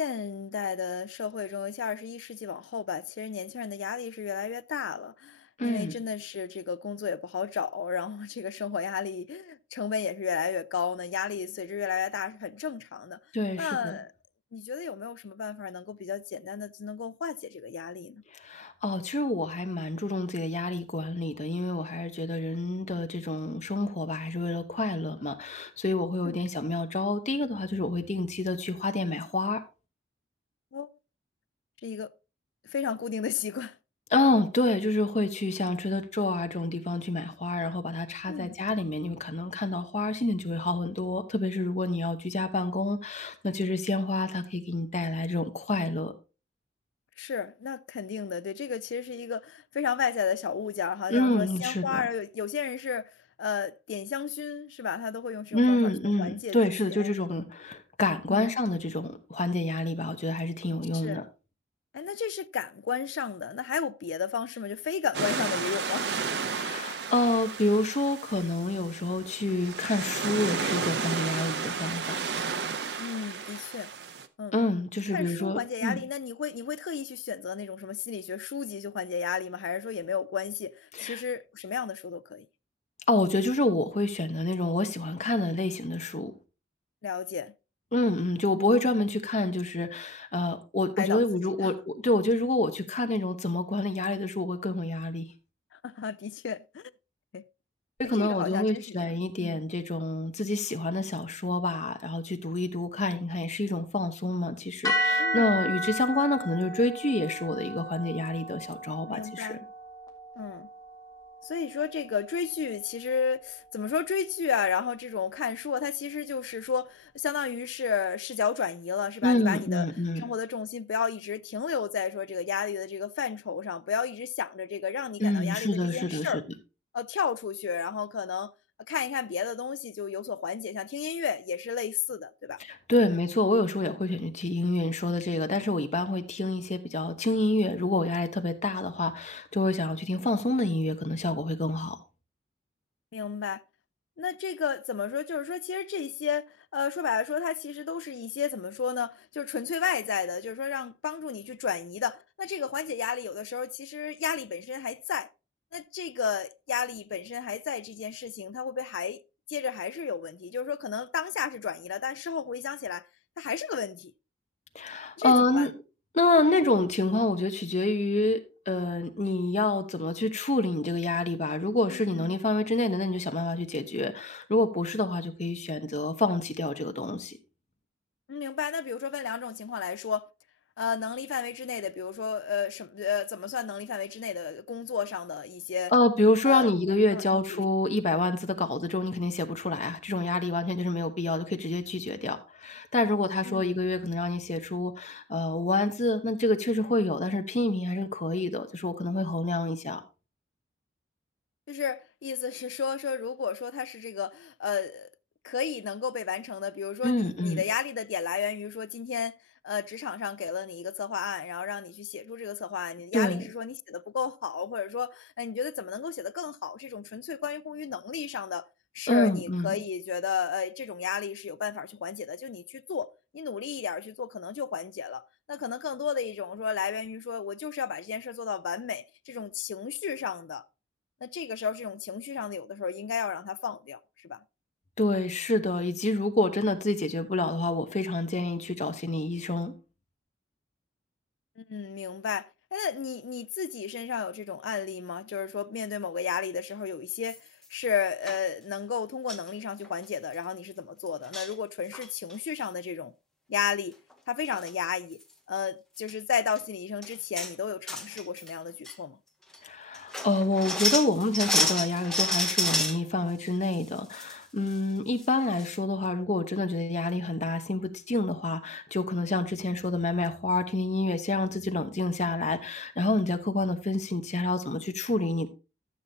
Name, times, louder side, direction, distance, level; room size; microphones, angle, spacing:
voice 1, 0.0-13.2 13.6-14.1 14.5-18.2 26.2-26.4 30.7-30.9 31.8-32.1 32.6-33.8 38.3-38.6 47.2-53.1 53.4-55.9 56.2-57.1 58.3-58.5 60.9-61.2 61.9-66.2 66.6-66.7 73.0-73.9 74.4-74.5 75.1-82.5 87.0-87.5 88.5-88.7 91.0-91.2 91.6-91.7 95.8-96.9 97.3-97.4 98.1-99.1 99.4-99.6 105.2-105.7 109.0-109.6 110.4-110.7 111.4-119.9 120.2-126.4 126.9-128.5 128.9-132.6 133.0-133.2 143.1-143.6 144.2-155.3 155.7-159.2 159.5-163.0 163.4-164.1 165.2-165.7 171.9-172.4 178.3-180.3 180.8-185.9 186.4-186.7 187.1-187.7 193.4-193.8 201.7-205.1 205.4-209.4 209.6-218.7 218.9-223.1 223.3-230.6 231.2-234.0 234.3-234.4 241.6-247.4 247.7-253.1 253.5-253.9 254.3-255.2 255.5-259.2, left 7 dB, 90° left, 0.4 m, -32 dB
voice 2, 5.6-5.9 13.3-14.0 18.3-29.6 34.1-46.1 51.1-52.0 55.5-61.2 66.6-72.2 74.5-76.0 80.9-81.2 83.1-86.3 87.9-95.3 98.0-109.5 119.2-120.2 125.2-126.3 132.6-142.0 164.7-165.7 166.1-177.3 185.9-200.0 207.0-207.6 213.1-213.4 219.1-219.7 235.0-239.7 259.6-275.5, left 2 dB, 40° left, 1.0 m, -28 dB
sound 1, 65.1-74.3, right 5 dB, 65° right, 0.7 m, -33 dB
sound 2, 104.8-113.1, equal, 20° left, 1.6 m, -34 dB
sound 3, 247.2-247.7 248.3-248.4 249.3-249.5 249.8-249.9 250.1-250.4 251.1-251.5 251.9-252.3 254.1-254.2 254.5-254.7 255.1-255.2 256.0-256.1 256.6-256.7 257.0-257.5 257.9-258.5 258.8-258.9 259.5-259.6 259.9-263.0 263.5-264.3 264.7-264.8 265.2-265.3 265.6-265.8, left 1 dB, 5° left, 1.0 m, -29 dB
13.5 x 7.0 x 2.8 m
head